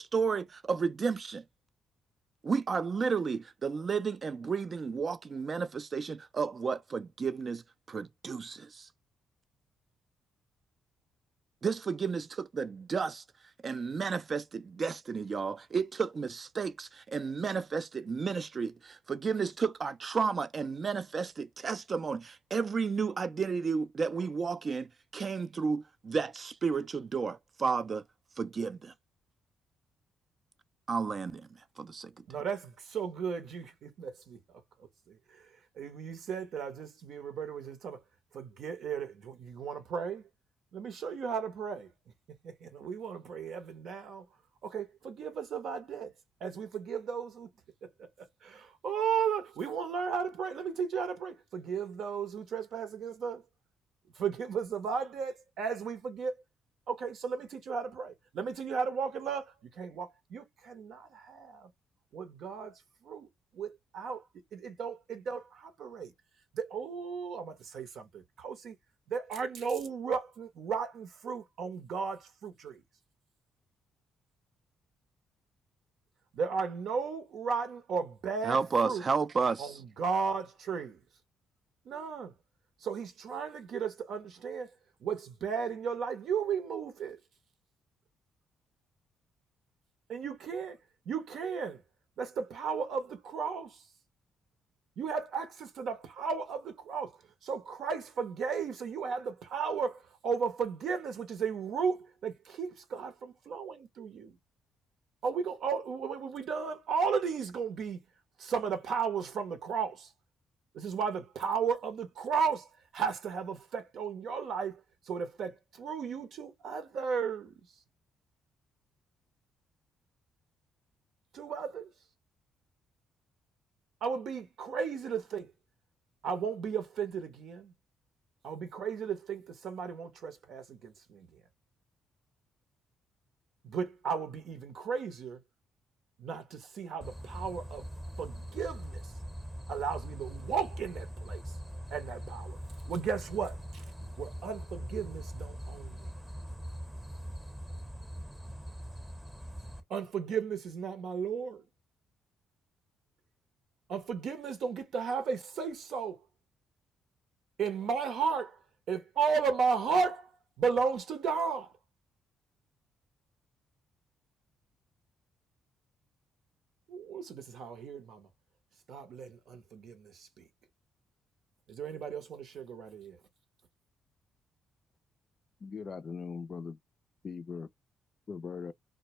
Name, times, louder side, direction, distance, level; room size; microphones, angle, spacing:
voice 1, 0.0-1.4 2.4-8.9 11.6-13.2 13.6-28.0 28.4-28.9 30.9-31.5 31.8-32.2 78.4-79.8, right 5 dB, 40° right, 0.4 m, -32 dB
voice 2, 32.3-34.6 35.1-35.4 35.8-38.0 38.3-40.2 40.7-41.9 42.4-44.2 44.6-46.1 46.4-47.5 48.4-53.4 54.2-56.4 56.9-61.7 62.1-63.3 63.5-64.2 64.5-66.1 66.5-68.7 69.1-72.8 76.3-78.6 78.8-79.0 79.6-81.0 81.9-82.3 82.8-84.7 85.0-87.2 90.1-90.8 91.1-91.8 92.2-93.8 95.0-97.2 97.4-104.4 105.2-108.0 108.4-110.1 110.7-112.7 112.9-114.8 115.1-117.5 121.3-121.9 124.0-125.5 126.2-127.7 128.4-131.3 133.6-135.4 136.2-137.8 138.2-139.0 139.7-141.4 141.9-142.6 142.9-143.8 144.2-146.1 149.9-151.6 153.9-156.2 157.6-158.6 158.9-160.3 160.6-161.7 166.9-168.3 168.9-170.4 171.7-173.2, right 6 dB, 70° right, 0.8 m, -34 dB
sound 1, 137.0-149.8, equal, 5° right, 0.8 m, -42 dB
voice 3, 175.6-176.8 177.2-177.7 178.3-178.7, left 5 dB, 40° left, 0.3 m, -40 dB
2.2 x 2.1 x 2.9 m
cardioid pair, 90°, 0 cm